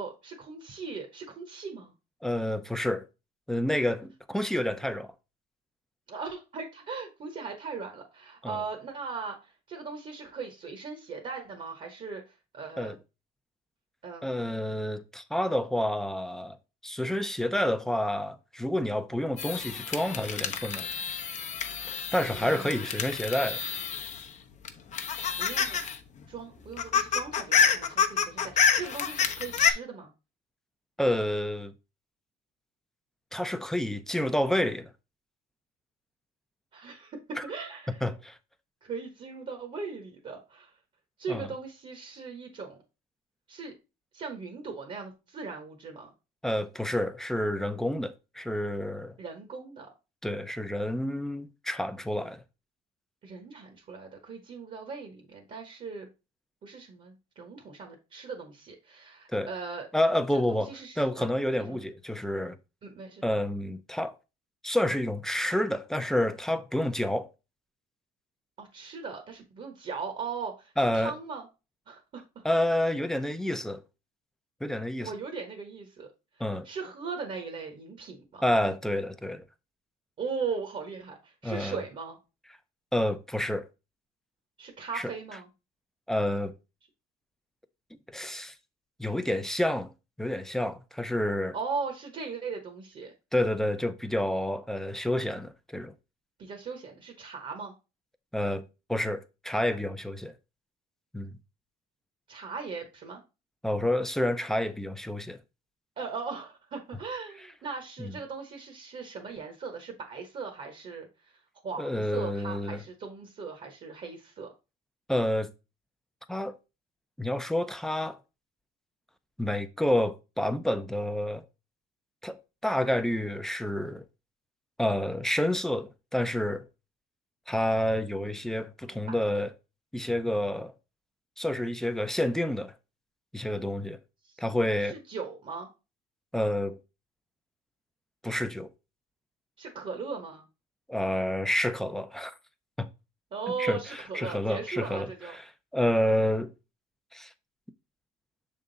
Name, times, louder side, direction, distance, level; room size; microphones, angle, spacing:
voice 1, 0.0-1.9 6.1-12.2 12.5-12.9 14.0-14.3 22.1-22.8 25.4-25.8 26.3-30.1 36.7-38.0 38.8-40.7 41.2-42.8 43.5-43.7 44.1-46.1 49.2-49.9 53.2-56.1 56.6-59.9 60.3-61.3 61.6-61.8 62.8-63.2 68.6-71.4 71.9-72.4 75.0-76.1 76.4-78.4 80.2-82.2 84.6-85.5 91.5-93.1 96.4-97.7 102.3-103.2 106.0-111.3 111.6-114.5 129.1-129.3 134.2-135.7 139.6-140.4 143.3-145.4, right 5 dB, 45° right, 1.2 m, -39 dB
voice 2, 2.2-3.0 3.5-5.1 8.4-8.6 12.8-13.0 14.2-16.6 16.8-20.9 22.1-23.6 31.0-31.7 33.3-34.9 37.4-37.5 38.0-38.4 41.3-41.5 46.4-49.2 50.2-52.4 59.3-59.5 59.9-60.7 61.0-62.6 63.2-64.1 64.6-67.3 70.8-71.1 72.4-73.8 74.6-75.1 76.4-76.7 78.4-79.4 81.4-81.8 82.9-83.7 84.9-85.1 86.1-86.5 88.1-88.5 89.0-89.9 90.2-91.5 93.3-95.9 98.3-100.3 101.1-101.3 103.6-105.4 108.0-108.1 111.8-112.8 115.1-115.5 116.3-116.6 117.2-118.2 119.4-121.4 122.2-124.0 124.8-126.6 127.5-129.5 129.9-130.7 131.4-132.7 133.3-134.0 134.4-135.0 136.3-136.8 138.2-138.7 140.9-142.3 142.8-142.9 143.6-145.4 145.7-146.5 147.1-147.3, left 1 dB, 5° left, 0.5 m, -29 dB
sound 1, 19.4-24.3 24.6-26.0 26.3-26.4 26.6-29.7, left 6 dB, 45° left, 0.7 m, -28 dB
6.5 x 3.7 x 3.9 m
cardioid pair, 110°, 17 cm